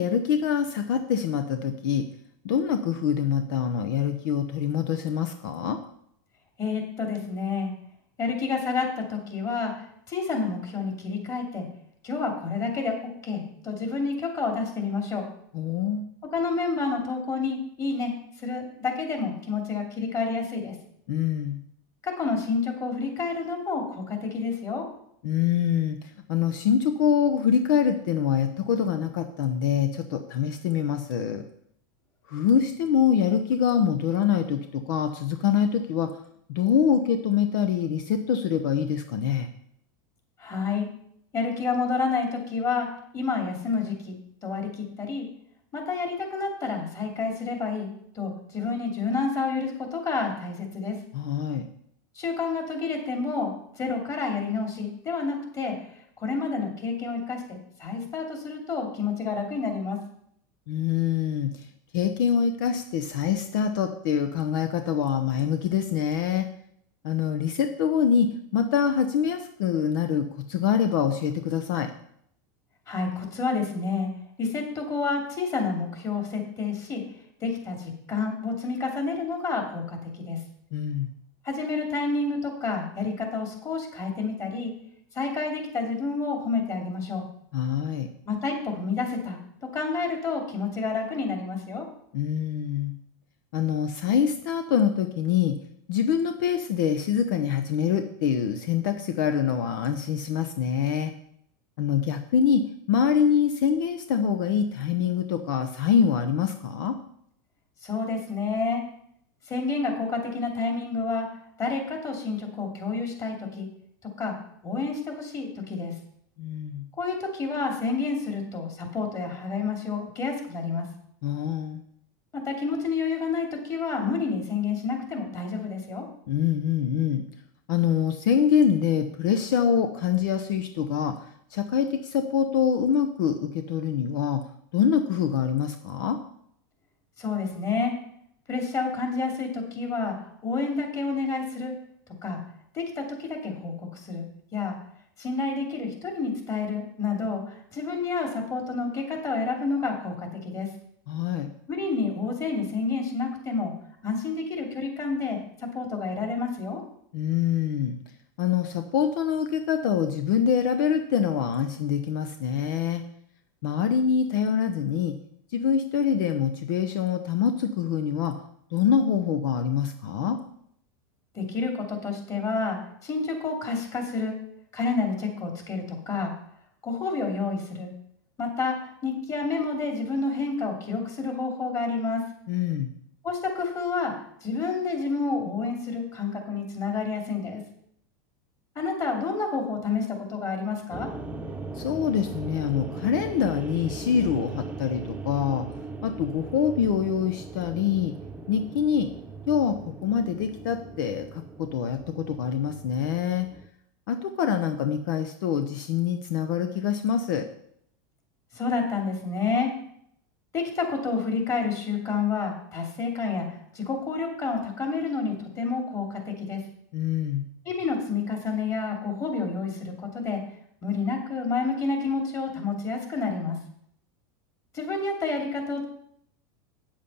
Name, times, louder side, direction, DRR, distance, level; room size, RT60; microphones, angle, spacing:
voice 1, 0.0-2.0 2.4-5.8 15.5-16.1 21.1-21.6 25.2-31.4 32.3-36.2 36.5-39.5 51.1-51.6 60.7-61.7 61.9-66.5 67.0-71.9 80.7-81.1 87.5-88.1 92.1-92.9 93.5-95.6 95.9-101.1 101.8-102.6 102.9-107.0 116.4-116.8 121.2-121.8 126.3-127.2 127.7-134.4 134.7-136.2 151.1-151.5 157.1-158.0 158.4-163.0 163.6-165.2 165.5-168.4 168.7-170.4 182.5-182.9 191.7-195.7 196.0-198.1 198.5-199.1 199.5-199.8 200.0-203.5 204.1-207.5 216.9-217.5, left 8 dB, 75° left, 8 dB, 0.9 m, -25 dB
voice 2, 6.6-7.7 8.2-11.7 12.0-15.3 16.3-18.2 18.4-20.8 22.0-24.9 40.4-40.9 41.3-42.9 43.1-45.3 45.7-47.9 48.1-51.0 52.1-55.8 56.2-60.0 72.9-74.1 74.4-77.0 77.4-80.4 81.4-84.7 85.1-87.3 88.3-91.9 107.8-108.8 109.5-111.3 111.6-113.7 114.2-114.4 114.6-115.9 117.0-120.9 122.3-126.1 137.2-137.9 138.5-140.2 140.4-141.7 142.2-142.4 142.7-144.2 144.5-144.8 145.2-150.7 151.7-153.7 154.0-156.8 171.3-174.4 174.7-176.3 176.8-177.9 178.4-182.3 183.2-184.1 184.4-187.6 188.7-191.1 208.5-209.7 210.5-216.6 217.7-220.4 220.8-223.6 224.7-225.8, left 4 dB, 30° left, 2 dB, 2.7 m, -29 dB
sound 1, 190.9-203.7, right 3 dB, 15° right, 0.9 m, -39 dB
8.7 x 7.5 x 5.6 m, 0.70 s
supercardioid pair, 120°, 11 cm